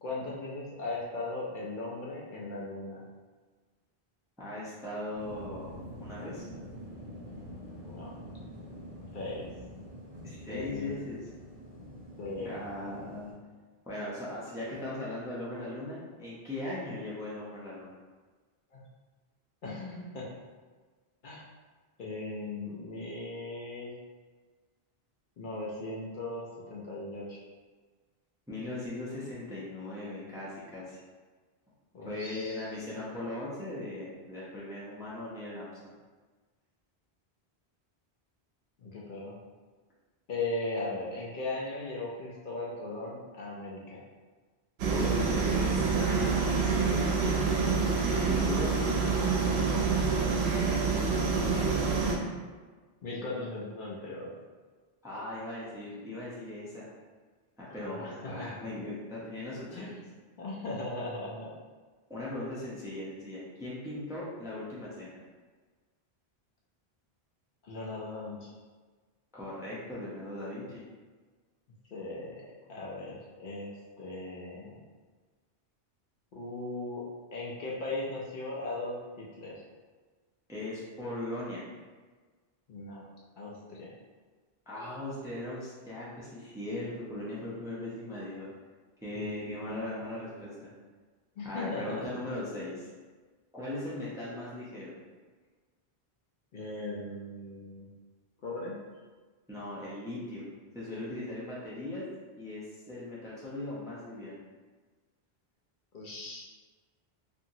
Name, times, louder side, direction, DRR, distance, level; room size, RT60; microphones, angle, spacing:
voice 1, 0.0-3.0 7.8-8.1 9.1-9.5 10.5-11.1 12.2-12.7 18.7-18.8 19.6-20.3 21.2-21.4 22.0-23.9 25.4-27.4 31.9-32.7 38.8-39.4 40.3-44.0 50.0-50.8 53.0-54.3 57.7-58.6 59.7-60.0 60.4-61.5 67.6-68.5 71.9-74.8 76.3-77.0 77.3-79.6 82.7-83.1 83.4-83.9 89.1-89.6 91.4-92.0 96.5-97.9 98.4-98.8 105.9-106.4, left 2 dB, 60° left, -4 dB, 0.6 m, -38 dB
voice 2, 4.4-6.5 10.2-11.2 11.8-11.9 12.4-13.3 13.9-17.9 28.5-31.0 32.0-35.7 44.8-48.9 55.0-56.9 57.6-60.0 62.1-65.2 69.3-70.8 80.5-81.6 84.7-88.5 89.0-90.7 91.4-92.9 93.5-94.9 99.5-100.4 100.7-102.0 102.4-104.4, left 1 dB, 5° right, -7 dB, 0.4 m, -39 dB
sound 1, 5.1-13.3, equal, 35° right, 1.3 m, -46 dB
sound 2, 44.8-52.1, right 5 dB, 80° right, 0.8 m, -27 dB
2.8 x 2.6 x 2.6 m, 1.4 s
omnidirectional pair, 1.1 m